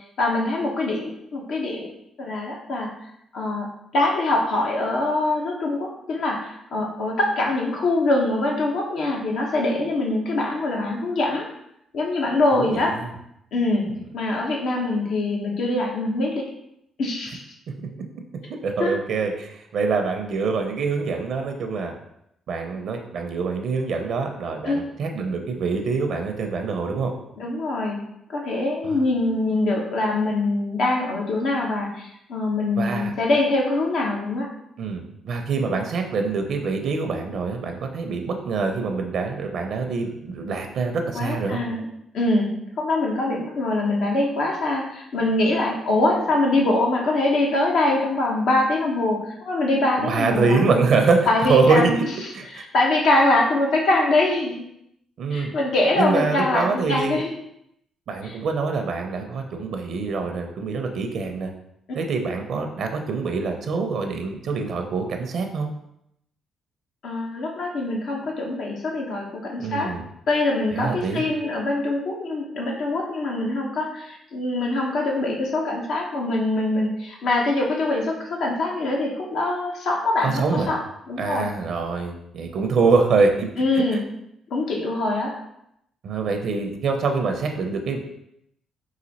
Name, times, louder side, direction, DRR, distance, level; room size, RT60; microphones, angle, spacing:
voice 1, 0.2-1.9 2.2-2.9 3.3-3.7 3.9-11.4 11.9-13.0 13.5-13.8 14.1-16.5 17.0-17.4 18.8-18.9 24.6-24.9 27.4-28.0 28.3-34.5 41.1-41.9 42.1-50.6 51.3-52.0 52.5-54.7 55.3-57.3 58.2-58.3 67.0-69.9 70.3-80.8 81.1-81.5 83.6-84.0 84.5-85.3, left 2 dB, 70° left, -1 dB, 0.9 m, -23 dB
voice 2, 12.6-13.1 17.8-17.9 18.6-21.9 22.5-27.1 28.8-29.0 32.8-33.1 34.8-41.6 50.0-51.9 52.3-52.7 55.2-55.5 56.0-57.2 58.1-61.5 61.9-65.7 69.6-70.0 70.7-71.2 80.2-80.7 81.2-83.8 86.0-88.0, right 4 dB, 65° right, 4 dB, 0.6 m, -24 dB
4.1 x 2.5 x 4.0 m, 0.78 s
cardioid pair, 90°, 0 cm